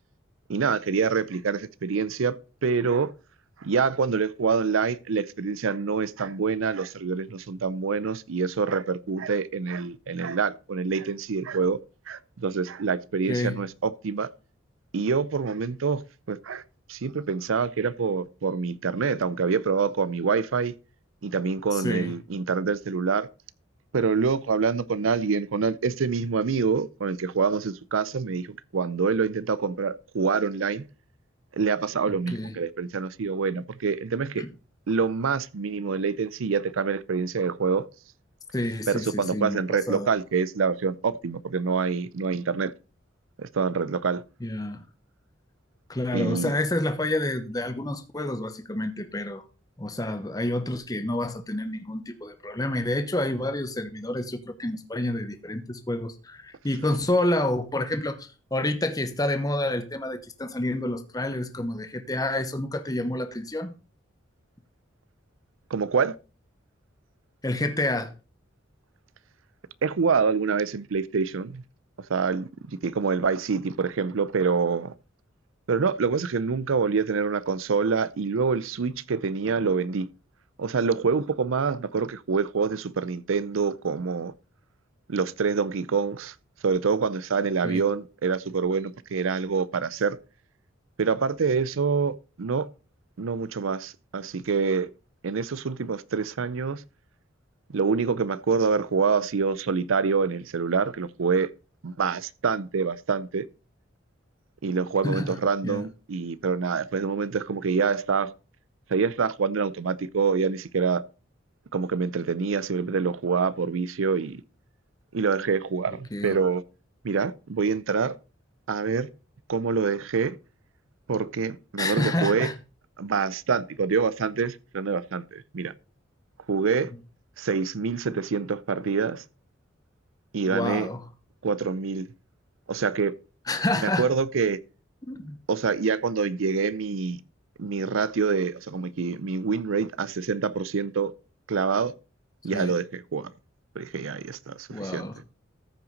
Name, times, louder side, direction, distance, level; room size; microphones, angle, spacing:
voice 1, 0.5-2.4 2.6-3.1 3.6-11.8 12.1-14.3 14.9-16.0 16.3-16.6 16.9-20.7 21.2-23.3 23.9-30.8 31.5-34.4 34.9-37.9 38.9-42.7 43.4-44.2 46.1-46.5 65.7-66.1 69.8-71.6 72.1-74.9 75.7-80.1 80.6-84.3 85.1-86.3 86.6-90.2 91.0-92.7 93.2-94.9 95.2-96.8 97.7-101.5 101.8-103.4 104.6-108.3 108.9-111.0 111.7-114.4 115.1-116.6 117.0-118.1 118.7-119.1 119.5-120.4 121.1-122.5 123.0-125.7 126.5-126.9 127.4-129.2 130.3-130.9 131.4-132.1 132.7-133.1 133.8-134.6 135.5-137.2 137.6-141.1 141.5-141.9 142.4-143.3 143.8-145.1, right 5 dB, 85° right, 0.5 m, -26 dB
voice 2, 13.3-13.6 21.7-22.1 32.1-32.5 34.4-34.5 38.5-40.1 44.4-44.8 45.9-49.4 49.8-63.7 67.4-68.1 87.6-87.8 105.0-105.4 105.6-105.8 116.1-116.4 121.8-122.5 130.5-131.0 133.5-134.1 135.0-135.4 142.5-142.7 144.7-145.2, left 1 dB, 20° left, 0.8 m, -29 dB
14.0 x 5.8 x 3.9 m
head